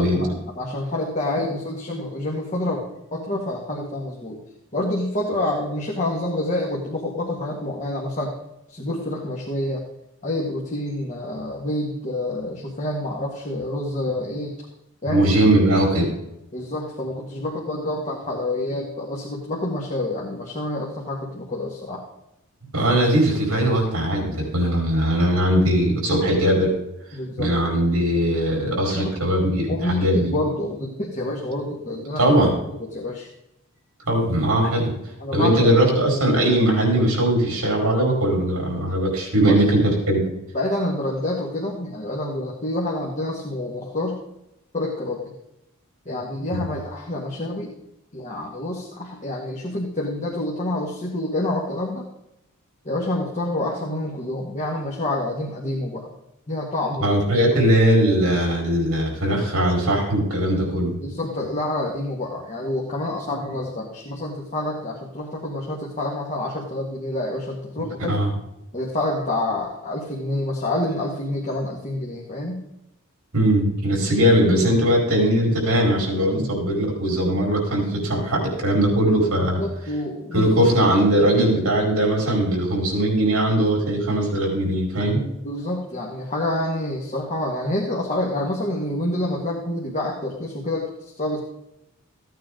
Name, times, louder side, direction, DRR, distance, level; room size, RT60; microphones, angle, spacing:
voice 1, 0.0-2.8 3.1-4.4 4.7-8.3 8.7-9.8 10.2-14.5 15.0-15.3 16.5-22.0 27.1-27.5 28.9-29.1 29.7-32.2 32.7-33.3 35.2-35.7 36.4-36.5 39.4-39.6 40.5-44.2 44.7-45.3 46.1-47.8 48.1-52.0 52.9-56.1 56.5-57.2 61.0-68.2 68.7-72.6 76.3-76.5 79.4-80.7 85.4-91.4, left 1 dB, 35° left, -2 dB, 1.8 m, -27 dB
voice 2, 15.1-16.1 22.7-26.7 27.4-30.3 32.2-32.5 34.0-34.9 35.3-40.2 57.0-60.9 68.0-68.3 73.3-79.6 80.3-85.3, right 1 dB, 65° right, 0 dB, 4.7 m, -20 dB
15.5 x 9.1 x 3.9 m, 0.86 s
head